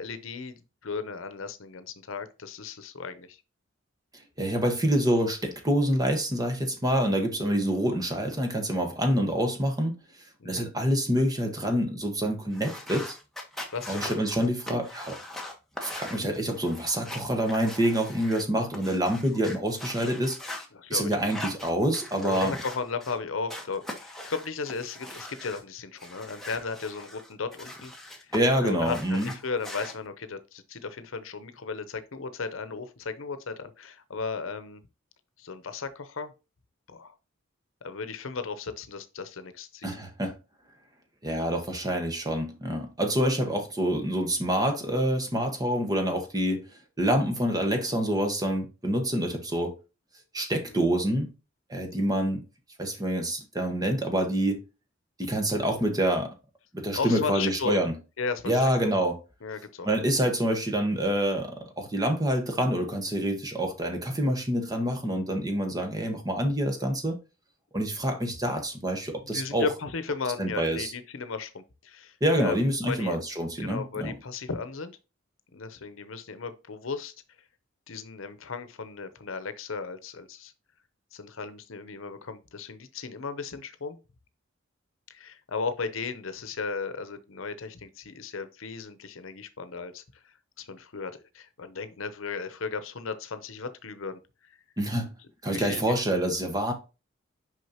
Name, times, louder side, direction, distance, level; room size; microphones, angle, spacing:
voice 1, 0.0-3.4 10.4-10.7 13.7-14.1 20.7-21.3 22.2-28.3 28.6-34.8 35.4-36.3 36.9-37.1 37.8-39.9 47.7-47.9 50.7-50.8 56.9-57.9 58.2-58.9 59.4-59.9 60.2-60.4 69.2-72.6 72.9-73.2 73.6-75.0 75.5-77.1 77.9-80.5 81.1-84.0 85.1-90.0 90.6-94.6 95.5-96.0, left 4 dB, 80° left, 0.8 m, -35 dB
voice 2, 4.4-9.9 10.4-13.2 13.9-15.2 15.8-20.6 20.9-22.6 28.3-29.3 39.8-40.4 41.2-46.6 47.0-49.8 50.3-51.3 51.7-52.4 52.8-54.6 55.2-56.3 56.7-58.0 58.5-59.2 59.8-67.2 67.7-69.7 70.4-70.9 72.2-74.1 94.8-95.1 95.4-96.7, equal, 20° right, 1.3 m, -27 dB
sound 1, 12.5-20.6 21.2-23.2 23.5-25.6 26.0-28.4 28.7-29.9, left 1 dB, ahead, 1.2 m, -41 dB
6.3 x 5.3 x 2.9 m
head